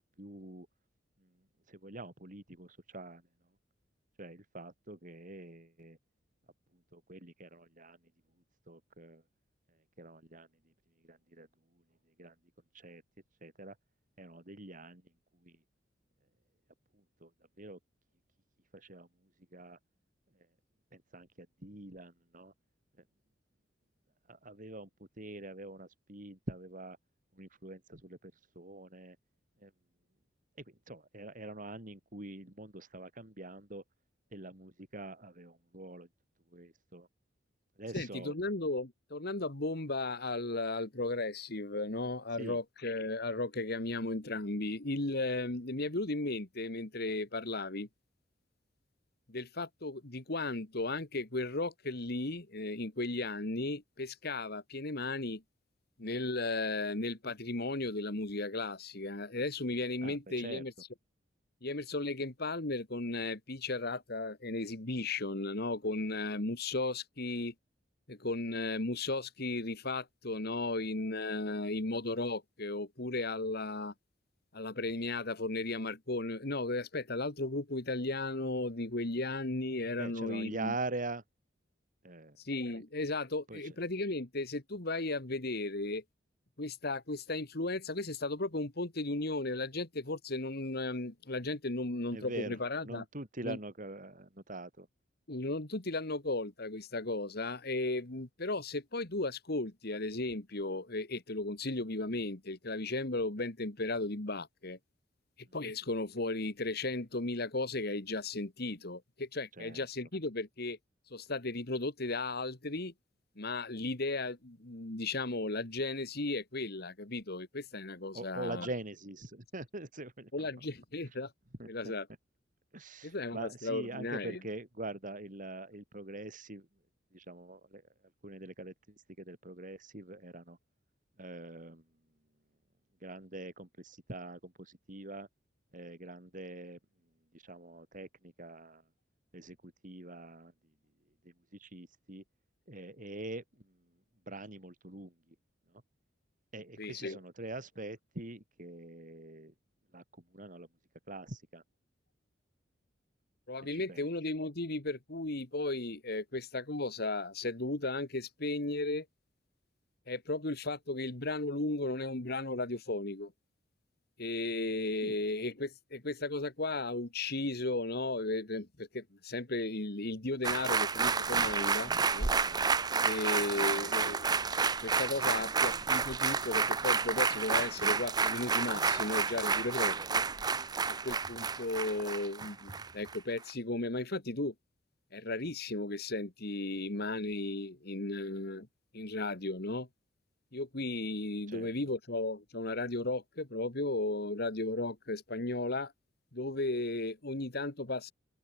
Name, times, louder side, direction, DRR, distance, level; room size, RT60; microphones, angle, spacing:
voice 1, 0.2-0.7 1.2-1.3 1.7-3.2 4.2-6.0 6.7-8.0 8.7-9.2 10.0-10.7 11.0-11.5 12.2-12.3 12.7-13.0 13.4-13.7 14.2-15.0 15.4-15.6 16.9-17.3 17.6-17.8 18.7-19.1 19.5-19.8 20.9-22.5 24.3-24.9 25.2-27.0 27.3-29.2 29.6-29.7 30.7-33.8 34.3-36.1 36.5-37.1 37.8-38.3 42.4-42.6 60.0-60.6 80.0-81.2 82.0-82.4 82.7-82.8 83.5-83.6 92.1-92.6 92.8-94.9 105.4-105.7 109.6-109.9 118.1-120.5 121.6-121.9 122.7-126.7 127.1-127.8 128.2-130.6 131.2-131.8 133.0-135.3 135.7-136.8 137.3-138.8 139.3-140.5 141.2-141.3 141.6-142.2 142.7-143.8 144.3-145.1 145.7-145.8 146.5-149.5 149.9-150.0 150.3-150.7 151.1-151.6 153.7-154.1 165.0-165.2 173.7-173.9 191.5-191.7, right 2 dB, 45° right, 5.0 m, -44 dB
voice 2, 37.9-47.9 49.3-55.4 56.0-60.7 61.6-67.5 68.1-73.9 74.5-80.8 82.4-86.0 86.6-93.0 93.4-93.6 95.3-104.8 105.5-110.8 111.1-112.9 113.4-118.7 120.3-121.3 121.6-122.1 123.0-124.5 146.8-147.2 153.5-159.1 160.1-163.3 164.2-172.3 173.0-174.3 174.8-180.2 180.9-184.5 185.1-188.7 188.9-189.9 190.5-195.9 196.3-198.1, left 2 dB, 55° left, 2.1 m, -35 dB
sound 1, 170.4-183.2 183.5-183.6, right 5 dB, 20° right, 0.5 m, -30 dB
open air
head